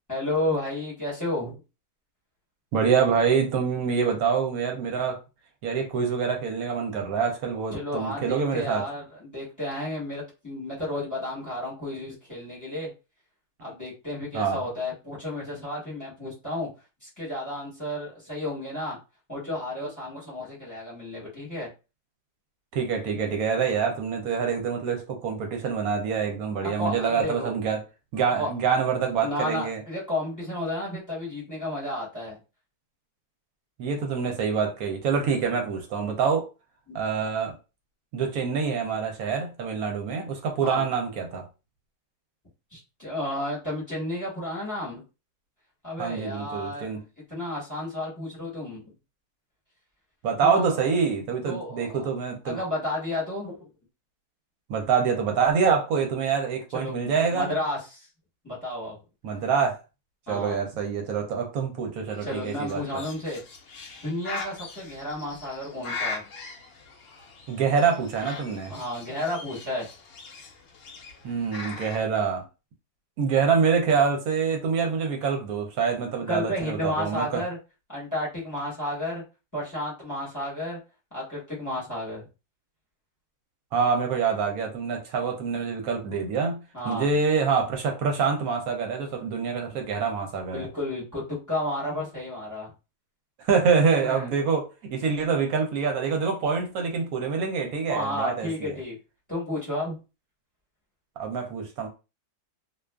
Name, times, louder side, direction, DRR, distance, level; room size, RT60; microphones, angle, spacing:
voice 1, 0.1-1.6 7.7-12.9 13.6-16.7 17.0-19.0 19.3-21.7 26.6-27.5 28.4-28.5 29.2-32.4 40.6-40.8 42.7-45.0 45.8-46.9 47.3-48.9 50.4-50.8 51.4-52.0 52.4-53.7 56.7-58.1 58.4-59.0 60.3-60.6 62.2-63.4 64.0-66.3 68.7-69.9 76.3-77.6 77.9-79.2 79.5-80.8 81.1-82.3 86.7-87.1 90.5-92.7 94.0-94.3 97.9-99.0 99.3-100.0, left 1 dB, 15° left, -6 dB, 0.9 m, -32 dB
voice 2, 2.7-5.2 5.6-8.8 14.3-14.6 22.7-27.8 28.1-29.8 33.8-36.5 36.9-37.5 38.1-41.5 46.0-47.0 50.2-52.6 54.7-57.5 59.2-59.8 60.3-63.0 67.5-68.7 71.2-72.4 73.2-77.4 83.7-86.6 86.9-90.7 93.4-98.7 101.2-101.9, right 6 dB, 70° right, 3 dB, 1.0 m, -26 dB
Bird, 62.1-72.0, left 4 dB, 70° left, 0.8 m, -40 dB
2.5 x 2.3 x 2.2 m, 0.30 s
omnidirectional pair, 1.7 m